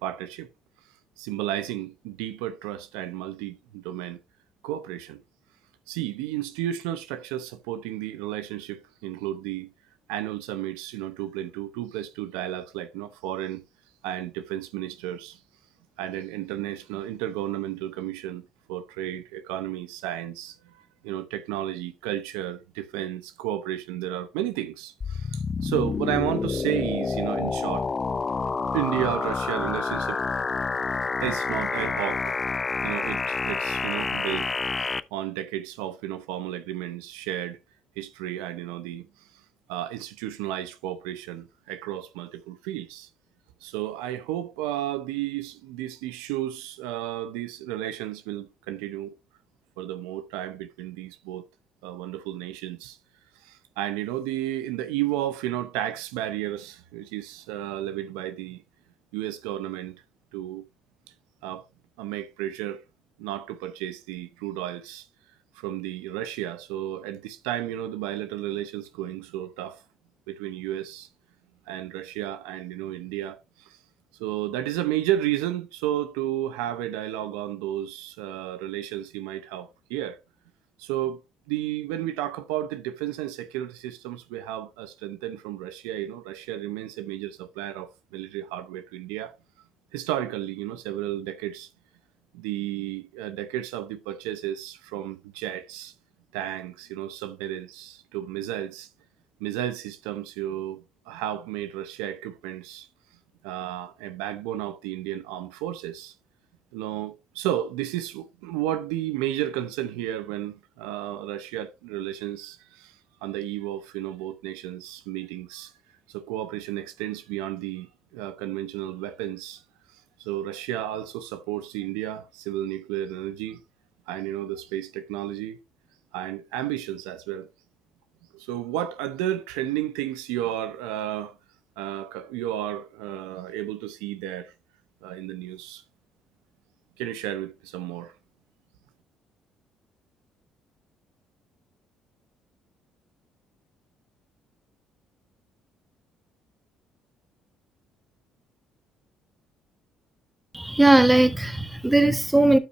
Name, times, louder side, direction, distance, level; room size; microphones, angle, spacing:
voice 1, 0.0-0.5 1.2-4.2 4.6-5.2 5.9-9.7 10.1-13.6 14.0-15.4 16.0-27.9 28.7-30.2 31.2-32.4 32.8-34.5 34.8-37.6 38.0-39.1 39.7-43.1 43.6-49.1 49.8-51.4 51.8-53.0 53.4-58.6 59.1-60.0 60.3-60.7 61.4-61.6 62.0-62.8 63.2-65.1 65.5-69.8 70.3-71.1 71.7-73.8 74.2-80.2 80.8-81.2 81.5-89.4 89.9-91.7 92.3-95.9 96.3-98.9 99.4-102.9 103.4-106.1 106.7-112.9 113.2-115.7 116.1-119.6 120.2-123.6 124.1-125.6 126.1-127.5 128.3-131.4 131.8-134.5 135.0-135.8 137.0-138.1, right 13 dB, 90° right, 0.7 m, -32 dB
sound 1, 25.0-35.0, left 4 dB, 35° left, 0.5 m, -28 dB
voice 2, 150.5-152.6, right 2 dB, 10° right, 1.3 m, -18 dB
12.0 x 5.8 x 2.6 m
supercardioid pair, 70°, 0 cm